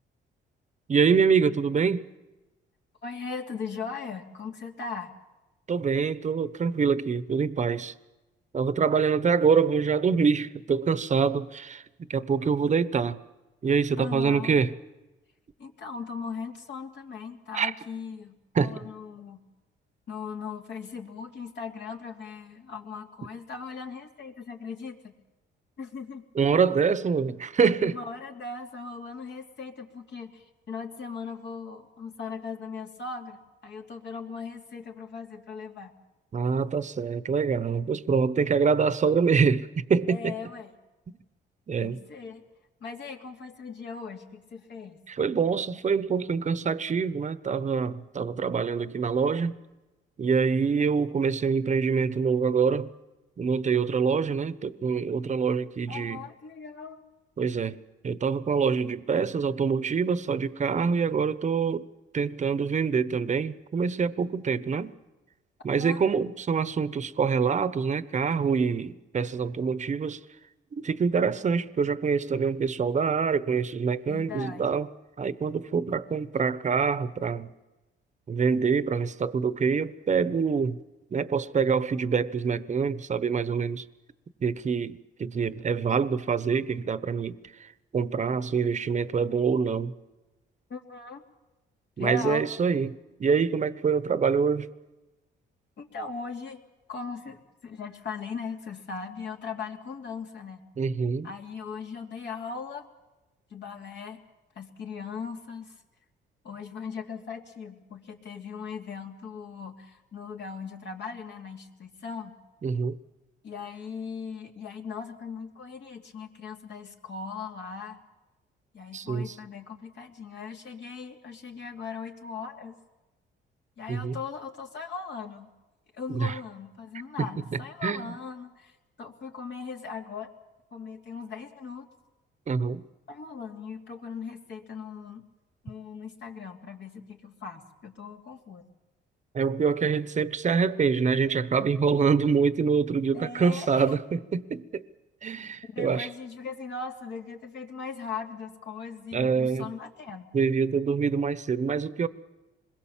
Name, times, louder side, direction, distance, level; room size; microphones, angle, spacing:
voice 1, 0.9-2.1 5.7-7.9 8.5-11.8 12.1-13.2 13.6-14.7 17.5-17.7 18.5-18.8 26.3-28.0 36.3-40.3 41.7-42.0 45.1-49.6 50.2-52.9 53.4-56.2 57.4-57.8 58.0-61.9 62.1-64.9 65.6-70.2 70.7-74.9 75.2-77.5 78.3-80.8 81.1-83.8 84.4-89.9 92.0-94.7 100.8-101.3 112.6-113.0 118.9-119.3 123.9-124.2 126.1-126.3 127.8-128.1 132.5-132.8 139.3-144.8 145.2-146.1 149.1-149.7 150.3-152.1, right 5 dB, 35° right, 1.0 m, -25 dB
voice 2, 3.0-5.1 14.0-14.6 15.6-19.4 20.1-25.1 25.8-26.2 27.8-35.9 40.1-40.7 41.8-42.4 42.8-45.0 55.9-57.0 65.8-66.0 74.1-74.6 75.9-76.0 90.7-91.2 92.0-92.5 95.8-96.6 96.9-100.6 101.2-102.9 103.5-104.2 104.5-105.7 106.4-112.3 113.4-118.0 118.7-122.8 123.8-125.5 125.9-130.3 130.7-131.9 133.1-135.2 135.6-138.7 143.1-143.9 145.7-150.3, left 5 dB, 60° left, 3.0 m, -39 dB
26.5 x 21.5 x 7.3 m
cardioid pair, 90°, 20 cm